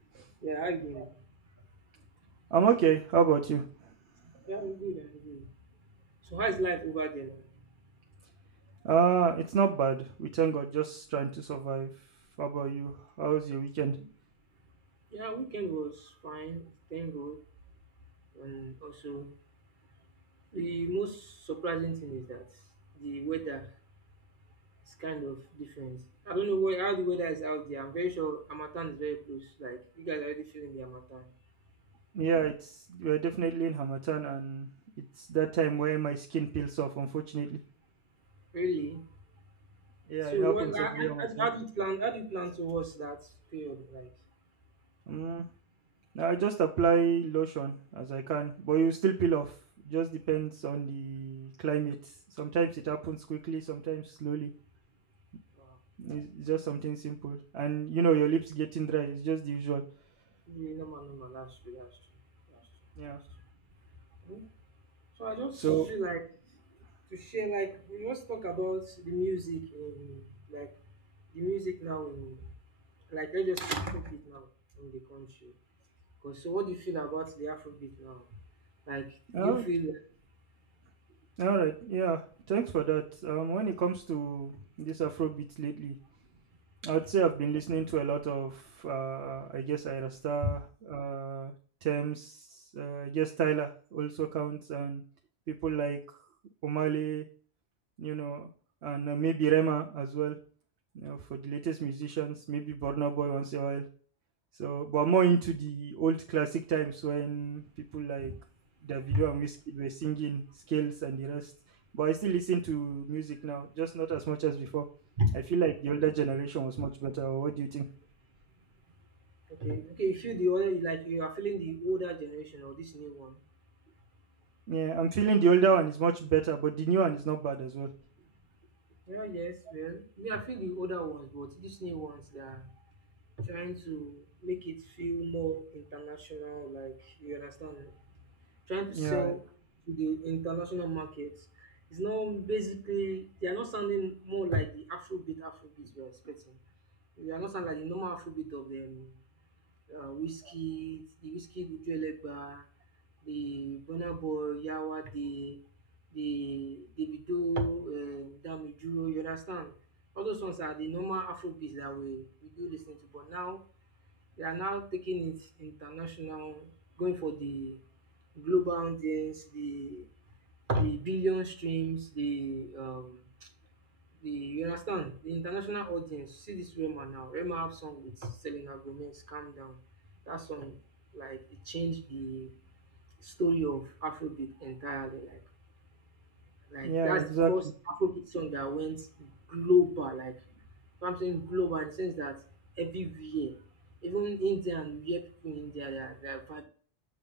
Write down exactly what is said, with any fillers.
Yeah, how you doing? I'm okay. How about you? Yeah, I'm good. I'm good. So how is life over there now? Uh, it's not bad. We thank God, just trying to survive. How about you? How was your weekend? Yeah, weekend was fine. Thank God. And also, the most surprising thing is that the weather is kind of different. I don't know what, how the weather is out there. I'm very sure Hamatan is very close. Like you guys are already feeling the Hamatan. Yeah, it's we're definitely in Hamatan, and it's that time where my skin peels off. Unfortunately, Really? yeah, it So what? happens How, every how, how Hamatan. do you plan? How do you plan towards that period? Like, Mm, I just apply lotion as I can, but you still peel off. Just depends on the climate. Sometimes it happens quickly, sometimes slowly. wow. It's just something simple, and you know your lips getting dry. It's just the usual. Yeah, normal, normal. That's true. That's true. That's true. Yeah. That's true. Hmm? So I just So feel like to share like we must talk about the music in like the music now in like let's just say Afrobeat now in the country. Cause so what do you feel about the Afrobeat now? Like do you uh, feel all right, yeah. Thanks for that. Um, when it comes to this Afrobeat lately, I would say I've been listening to a lot of, uh, I guess, Ira Star, uh, Thames, uh, I guess Tyler also counts, and people like Omale, you know, and uh, maybe Rema as well, you know, for the latest musicians, maybe Burna Boy once in a while. So, but more into the old classic times when people like Davido and Whiskey were singing scales and the rest. But I still listen to music now, just not as much as before. I feel like the older generation was much better. Or what do you think? okay, okay, you feel the other like you are feeling the older generation or this new one. Yeah, I'm feeling the older one is much better, but the new one is not bad as well. Yeah, yes, well, me I feel the older ones, but these new ones they are trying to make it feel more international, like you understand. Trying to Yeah, sell to the international markets. It's not basically they are not sounding more like the Afrobeat Afrobeat we are expecting. They are not sounding like the normal Afrobeat of them uh, whiskey, the whiskey Gujuelegba, the Burna Boy, Yawa, the the Davido, uh, Damijuro, you understand? All those ones are the normal Afrobeats that we, we do listen to, but now they are now taking it international, going for the global audience, the the billion streams, the um the you understand the international audience. See this Rema now. Rema have song with Selena Gomez, Calm Down. That song like it changed the story of Afrobeat entirely. Like like yeah, that's the exactly. first Afrobeat song that went global. Like I'm saying global in the sense that everywhere, even India and where people in India they are, they are vibing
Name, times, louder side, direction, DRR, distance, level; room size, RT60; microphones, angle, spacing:
voice 1, 0.4-1.1 4.5-5.5 6.3-7.4 14.0-14.1 15.1-16.6 16.9-17.4 18.4-19.3 20.5-22.4 23.0-23.7 25.0-26.0 26.3-31.2 38.5-39.0 40.3-43.2 43.5-44.1 60.5-61.9 64.2-64.4 65.2-66.2 67.1-70.7 71.3-72.4 73.1-74.4 74.8-75.5 76.2-78.2 78.9-79.0 79.3-79.9 108.2-108.3 109.1-109.2 114.1-114.2 115.2-115.3 119.6-123.4 129.1-132.6 133.5-136.9 137.2-137.9 138.7-139.4 139.9-141.3 141.9-145.5 145.8-146.3 147.2-149.0 149.9-152.6 153.3-155.6 156.1-159.7 160.2-162.2 162.6-163.6 164.4-165.3 165.6-166.7 167.0-167.8 168.4-170.0 170.7-173.2 174.2-179.7 180.3-180.8 181.1-181.4 181.7-182.5 183.2-185.4 186.7-187.6 188.0-190.3 191.0-192.3 192.8-193.6 194.0-196.6, right 2 dB, 50° right, 4 dB, 1.4 m, -34 dB
voice 2, 2.5-3.7 8.8-11.9 12.4-14.0 32.1-34.7 35.0-37.6 40.1-41.5 45.1-45.5 46.1-49.5 49.8-54.5 56.0-59.8 63.0-63.2 65.5-65.9 79.3-79.7 81.4-82.2 82.5-84.5 84.8-85.9 86.8-90.6 90.9-91.5 91.8-95.0 95.5-96.0 96.6-97.2 98.0-98.5 98.8-100.4 100.9-103.8 104.6-107.6 107.9-108.3 108.8-111.5 111.9-114.8 115.5-117.8 124.7-127.9 138.9-139.3 186.8-187.5, right 7 dB, 85° right, 3 dB, 1.0 m, -30 dB
7.1 x 3.7 x 5.2 m, 0.43 s
omnidirectional pair, 1.1 m